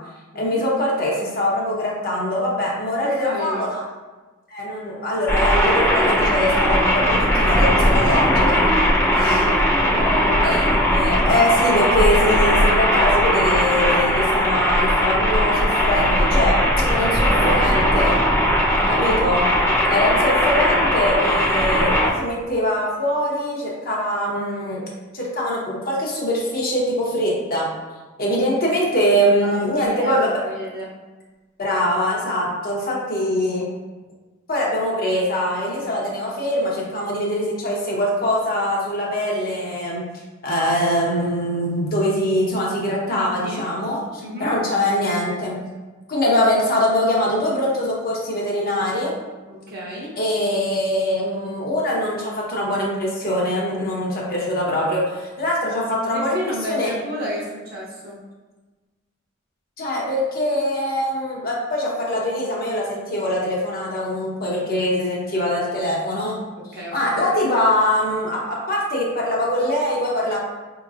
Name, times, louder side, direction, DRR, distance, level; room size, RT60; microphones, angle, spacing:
voice 1, 0.3-3.8 4.5-8.6 9.2-9.4 10.4-18.2 18.8-19.5 19.9-24.9 25.1-27.7 28.2-30.3 31.6-33.7 34.5-40.0 40.4-45.5 46.1-49.1 50.2-56.4 56.7-56.9 59.8-66.3 66.9-70.4, left 1 dB, 45° left, -4 dB, 0.9 m, -23 dB
voice 2, 3.0-3.7 9.0-10.7 16.8-17.6 28.3-28.4 29.4-29.6 29.9-30.9 43.2-43.6 44.2-44.6 49.5-50.2 56.1-58.2 66.6-67.1, equal, 50° right, -5 dB, 0.9 m, -31 dB
sound 1, 5.3-22.1, equal, 10° left, 0.6 m, -18 dB
4.5 x 2.9 x 2.4 m, 1.3 s
head